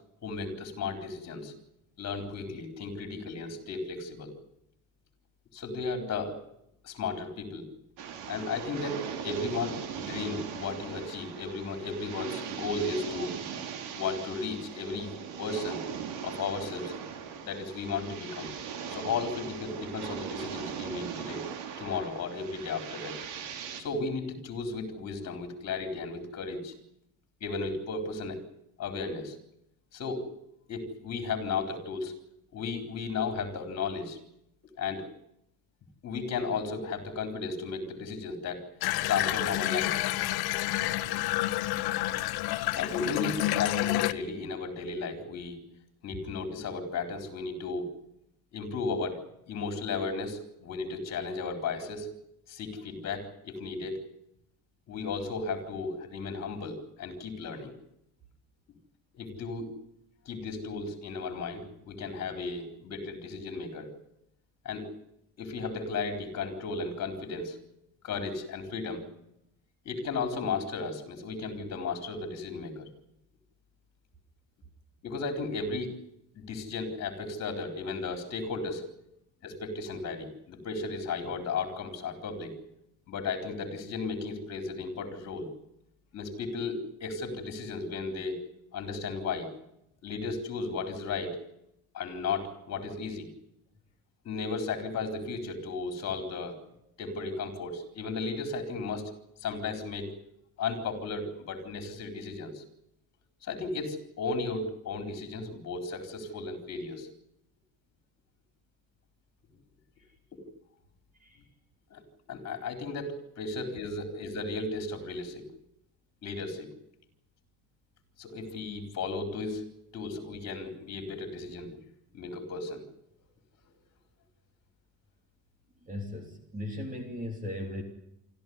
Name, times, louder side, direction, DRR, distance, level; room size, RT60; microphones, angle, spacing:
voice 1, 0.2-1.5 2.0-4.3 5.5-6.4 6.8-7.6 8.3-13.4 13.9-15.8 16.2-16.9 17.4-18.5 18.9-21.5 21.8-23.2 23.8-26.7 27.4-28.4 28.8-29.4 29.9-30.3 30.7-32.1 32.5-34.2 34.8-35.1 36.0-38.6 39.0-40.0 42.7-45.6 46.0-47.9 48.5-49.2 49.5-52.1 52.5-54.0 54.9-57.7 59.1-59.7 60.2-63.9 64.6-64.9 65.4-67.6 68.0-69.1 69.8-72.9 75.0-76.0 76.3-78.8 79.4-82.6 83.1-85.5 86.1-88.4 88.7-89.5 90.0-91.4 91.9-93.3 94.2-96.6 97.0-99.1 99.4-100.2 100.6-102.6 103.4-107.1 110.3-110.4 111.9-112.0 112.3-115.5 116.2-116.7 118.2-119.6 119.9-121.8 122.1-122.9, left 4 dB, 45° left, 6 dB, 4.2 m, -34 dB
sound 1, 8.0-23.8, right 7 dB, 90° right, 3.3 m, -39 dB
Water tap faucet / Bathtub (filling or washing), 38.8-44.1, left 16 dB, 75° left, 1.0 m, -29 dB
voice 2, 125.8-127.8, left 1 dB, 20° right, 4 dB, 3.2 m, -37 dB
26.0 x 14.0 x 9.6 m, 0.79 s
cardioid pair, 140°, 38 cm